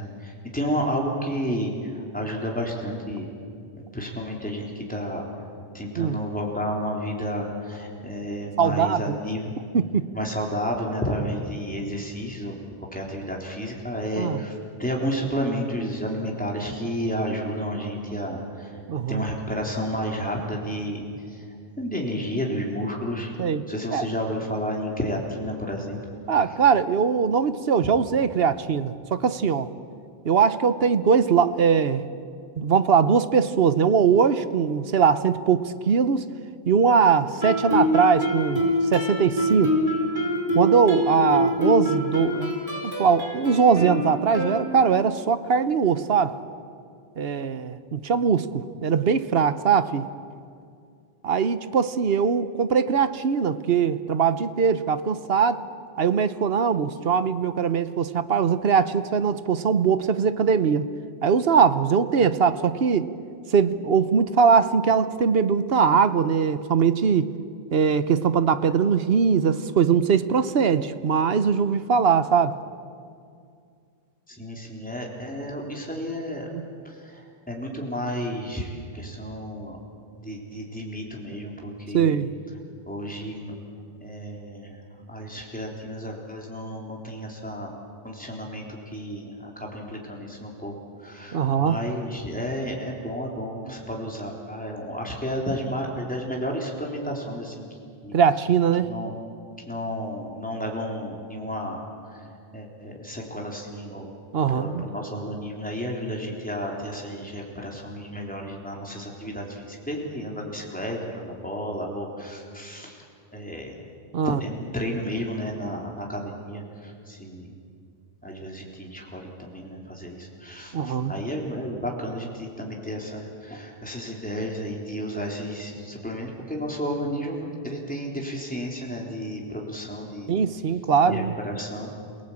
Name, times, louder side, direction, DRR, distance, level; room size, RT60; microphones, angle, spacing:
voice 1, 0.0-3.3 3.9-5.3 5.7-9.5 10.1-12.6 12.9-14.5 14.8-18.8 19.1-21.4 21.8-23.3 23.7-26.0 26.4-26.7 74.3-76.5 76.8-79.8 80.2-82.2 82.9-83.5 84.0-84.8 85.1-87.7 88.0-90.7 91.0-97.6 98.0-98.2 98.8-99.1 99.7-101.8 102.1-104.1 104.5-113.0 113.3-113.8 114.2-117.6 118.2-130.3 131.0-131.9, equal, 10° left, -1 dB, 3.8 m, -31 dB
voice 2, 8.6-9.2 9.7-10.1 14.2-14.4 18.9-19.2 23.4-23.6 23.9-24.0 26.3-29.7 30.2-32.1 32.6-36.3 36.7-39.7 40.5-42.5 42.8-46.4 47.2-50.1 51.2-55.6 56.0-60.9 61.2-63.1 63.5-67.3 67.7-72.6 81.9-82.4 91.3-91.8 98.1-98.9 104.3-104.8 114.1-114.4 120.7-121.1 130.3-131.3, right 6 dB, 70° right, 13 dB, 1.1 m, -21 dB
Guitar, 37.4-45.1, equal, 20° right, 4.5 m, -25 dB
28.0 x 18.0 x 8.8 m, 2.3 s
omnidirectional pair, 1.1 m